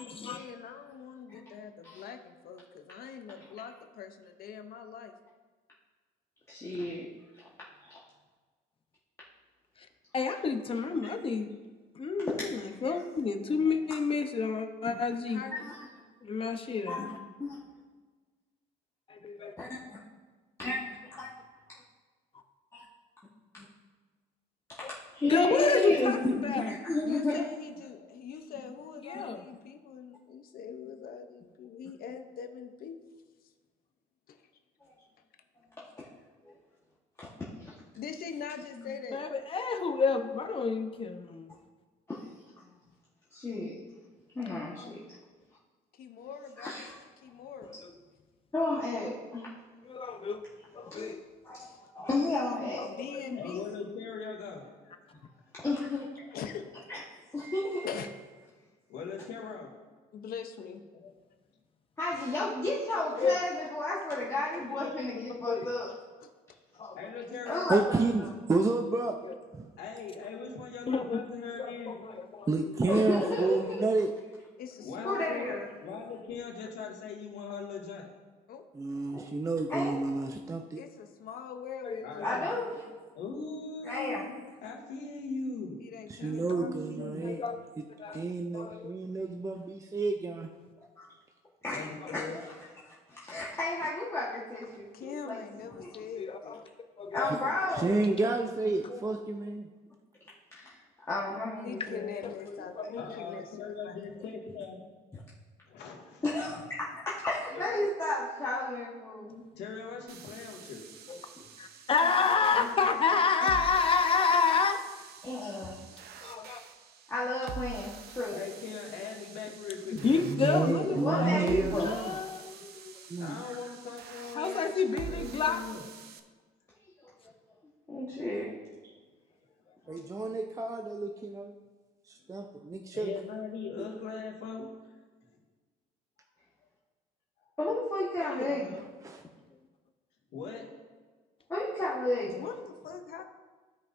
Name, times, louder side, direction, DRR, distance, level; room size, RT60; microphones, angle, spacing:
voice 1, 0.0-5.1 15.3-15.7 27.0-33.0 34.3-34.5 37.9-39.2 45.9-46.8 47.2-47.7 51.6-51.8 52.3-53.7 56.3-56.7 57.8-58.1 60.1-60.8 66.2-66.3 67.2-67.3 74.6-75.8 78.5-78.7 80.8-82.6 85.8-87.3 94.9-96.6 101.6-104.0 142.4-143.2, left 7 dB, 60° left, 7 dB, 0.7 m, -43 dB
voice 2, 6.5-7.1 7.9-8.0 14.9-15.0 15.5-15.8 16.9-17.6 19.6-20.0 20.6-21.3 22.7-22.8 23.5-23.7 25.1-27.4 29.1-29.3 34.8-34.9 36.4-36.5 37.2-37.3 37.6-37.7 42.1-42.3 43.3-43.8 44.3-45.0 46.6-46.9 48.5-49.5 50.8-51.1 51.4-51.7 51.9-52.9 55.6-56.1 56.9-57.0 57.3-57.9 62.0-65.9 67.4-68.0 72.9-73.8 75.0-75.6 79.1-79.2 79.7-80.0 82.2-82.8 83.8-84.2 91.0-91.1 91.6-91.9 92.1-92.5 93.1-95.4 95.7-95.9 97.1-97.9 98.9-99.2 100.5-100.8 101.1-102.1 106.2-109.4 112.5-112.7 115.2-115.8 117.1-118.4 120.9-122.0 127.2-127.3 127.9-128.5 129.8-130.0 137.6-138.7 141.5-142.4, left 2 dB, 15° left, -6 dB, 1.3 m, -33 dB
voice 3, 10.1-11.5 12.0-15.4 16.2-17.1 19.1-19.5 24.8-24.9 25.3-26.7 29.0-29.4 39.1-41.5 44.8-44.9 49.8-50.4 50.7-51.2 52.8-53.0 63.2-63.4 65.0-65.7 66.8-67.0 69.3-69.4 70.9-71.2 71.9-72.5 72.9-73.0 81.8-82.4 87.2-87.6 88.0-88.2 88.5-88.9 96.2-96.6 97.0-97.4 98.1-98.2 102.8-103.0 111.1-111.2 111.6-114.8 116.2-116.6 119.9-122.9 124.3-125.6 138.2-138.8, left 5 dB, 30° left, 6 dB, 0.9 m, -29 dB
voice 4, 53.3-55.2 58.9-59.7 60.9-61.1 66.9-67.8 69.8-71.9 74.8-75.5 75.8-78.1 82.0-82.5 83.1-84.4 84.6-85.8 86.2-87.2 91.7-92.4 102.9-104.8 105.7-106.2 109.6-110.8 118.3-120.2 123.2-125.8 132.3-132.4 132.9-134.7 140.3-140.7, left 5 dB, 80° left, -2 dB, 2.1 m, -40 dB
voice 5, 67.7-69.2 69.5-69.7 72.5-74.1 78.8-80.8 86.1-87.4 88.1-90.5 97.3-97.4 97.7-99.7 120.0-122.2 123.1-123.4 128.8-128.9 129.9-131.5 132.1-133.1 139.0-139.2, right 3 dB, 20° right, 4 dB, 0.6 m, -30 dB
sound 1, 110.1-126.2, right 7 dB, 70° right, 0.7 m, -46 dB
15.5 x 5.4 x 2.6 m, 1.4 s
cardioid pair, 110°, 17 cm